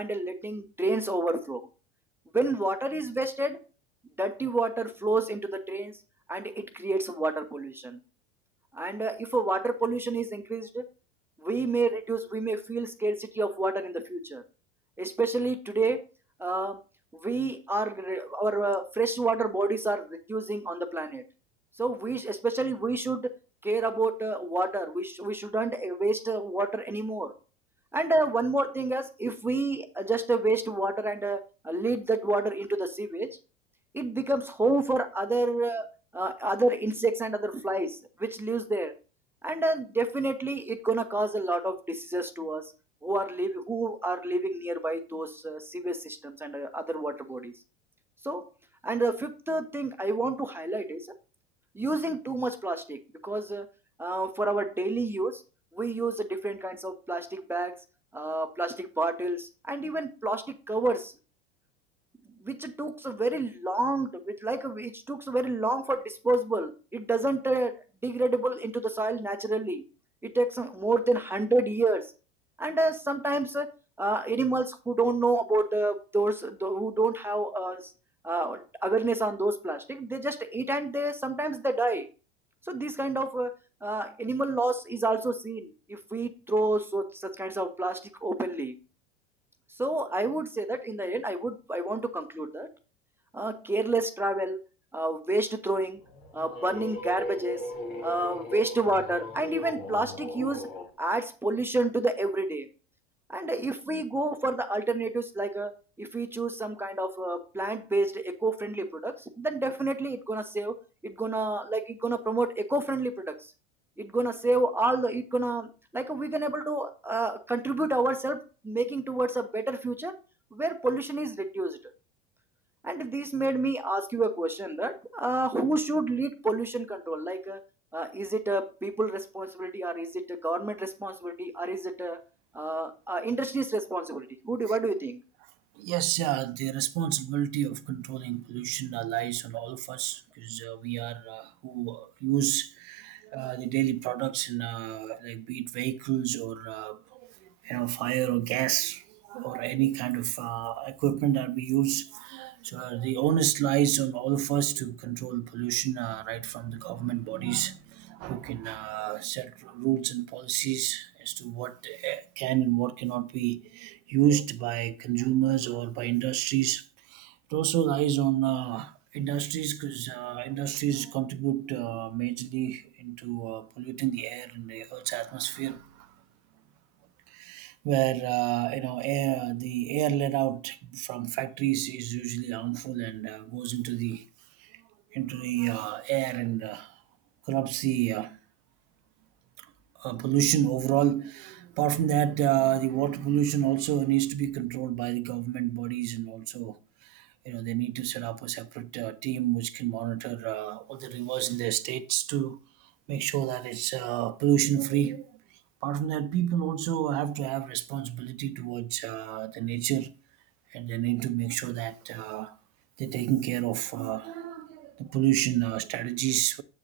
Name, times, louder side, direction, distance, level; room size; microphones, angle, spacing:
voice 1, 0.0-1.6 2.3-3.6 4.2-5.9 6.3-8.0 8.7-10.9 11.4-14.4 15.0-16.0 16.4-16.8 17.1-21.2 21.8-23.3 23.6-27.3 27.9-31.4 31.6-33.3 33.9-35.9 36.1-38.9 39.4-42.7 43.0-47.5 48.2-48.4 48.8-51.0 51.7-53.7 54.0-55.4 55.7-57.7 58.1-61.1 62.4-67.7 68.0-69.8 70.2-72.1 72.6-73.7 74.0-77.9 78.2-82.1 82.6-83.5 83.8-88.7 89.8-92.7 93.3-94.6 94.9-96.0 96.3-97.6 98.0-100.7 101.0-102.7 103.3-105.7 106.0-110.7 111.0-113.5 114.0-118.4 118.6-120.1 120.5-121.8 122.8-127.6 127.9-132.2 132.5-135.2, right 2 dB, 5° right, 0.9 m, -29 dB
Toilet monster or something, 96.0-100.9, left 1 dB, 55° left, 2.0 m, -37 dB
voice 2, 135.8-176.1 177.3-184.2 184.6-184.8 185.1-187.0 187.5-188.4 189.6-189.7 190.0-196.8 197.0-202.6 203.1-205.3 205.8-210.1 210.7-212.5 213.0-216.6, right 13 dB, 55° right, 0.7 m, -29 dB
7.4 x 7.3 x 2.7 m
hypercardioid pair, 90°, 30 cm